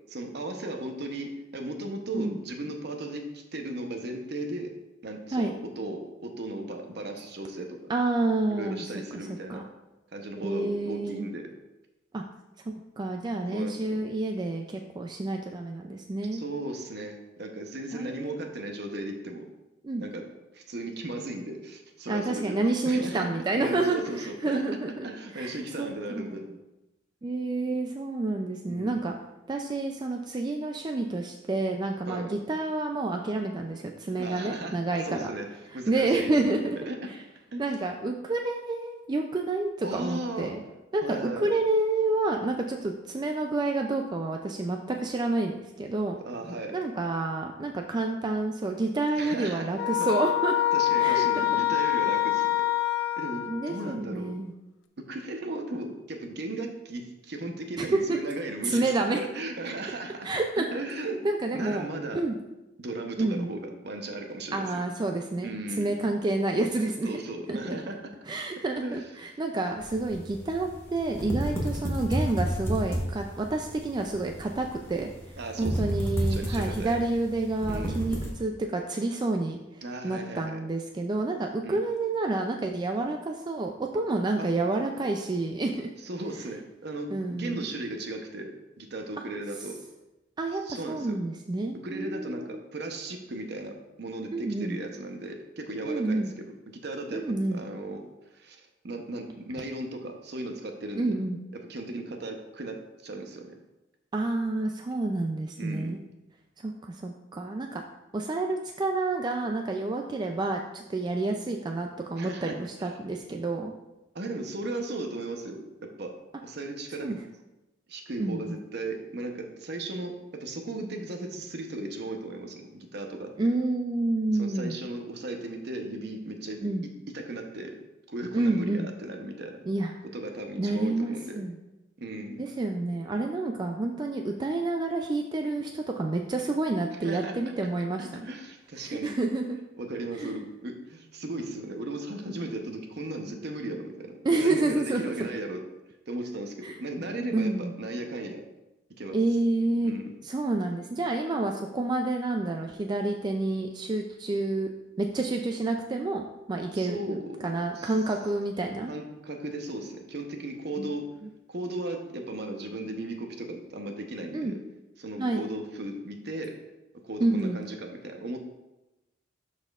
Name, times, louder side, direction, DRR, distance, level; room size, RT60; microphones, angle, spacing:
voice 1, 0.1-4.7 5.0-7.8 8.5-9.6 10.1-11.5 13.5-14.0 16.3-19.4 20.0-20.2 20.5-22.6 22.8-23.3 23.5-24.7 25.0-26.5 28.7-29.1 32.0-32.3 34.2-34.7 35.0-35.5 35.7-37.0 37.5-37.6 39.8-40.5 41.0-41.5 46.2-46.7 49.2-49.7 50.0-50.1 50.7-52.6 53.2-54.3 55.1-60.3 60.6-61.2 61.5-62.2 62.8-64.6 65.4-66.0 67.0-68.0 68.8-69.0 75.4-77.0 77.7-78.0 79.8-80.6 81.6-81.8 84.4-84.5 86.0-88.5 88.8-89.8 90.6-91.2 91.8-96.2 96.8-97.2 97.5-98.0 98.3-101.1 101.5-103.5 105.6-106.0 112.2-112.5 114.1-115.6 116.0-116.1 116.4-117.2 117.9-123.3 124.4-126.7 127.1-127.8 128.1-129.6 130.1-131.4 132.0-132.4 137.0-137.3 138.0-139.1 139.8-145.6 146.1-146.5 146.8-148.4 149.0-149.2 149.8-150.1 156.7-157.9 158.9-161.0 161.5-164.6 165.0-166.5 167.0-168.4, right 2 dB, 55° right, 4 dB, 0.8 m, -36 dB
voice 2, 7.9-8.8 9.5-9.6 10.4-11.3 12.1-12.2 12.7-16.4 17.9-18.3 19.8-20.0 22.1-25.1 25.3-26.3 27.2-29.1 29.5-35.3 35.7-36.8 37.1-37.2 37.6-40.6 40.9-46.2 46.7-50.6 51.0-51.6 53.5-54.5 57.8-58.2 58.6-59.2 60.2-60.7 61.2-61.9 62.1-62.4 63.2-63.5 64.5-67.2 67.5-67.6 68.3-75.1 75.6-85.9 87.1-87.7 90.4-92.6 94.3-94.8 95.8-96.3 97.1-97.6 101.0-101.4 104.1-106.0 106.6-107.8 108.1-113.7 117.0-117.2 118.2-118.6 123.4-124.7 126.6-126.8 128.3-128.9 129.7-129.9 130.6-131.5 132.4-138.1 138.8-139.6 140.1-140.3 144.2-145.3 146.6-146.8 147.3-147.7 149.1-149.9 150.2-154.7 155.0-157.2 157.4-158.9 160.8-160.9 161.2-161.3 164.3-164.5 165.2-165.5 167.2-167.6, right 2 dB, 20° right, 3 dB, 0.3 m, -29 dB
sound 1, 49.8-54.2, left 13 dB, 80° left, 0.5 m, -26 dB
sound 2, 69.8-78.3, equal, 15° left, 1.0 m, -32 dB
11.5 x 4.2 x 2.4 m, 1.0 s
head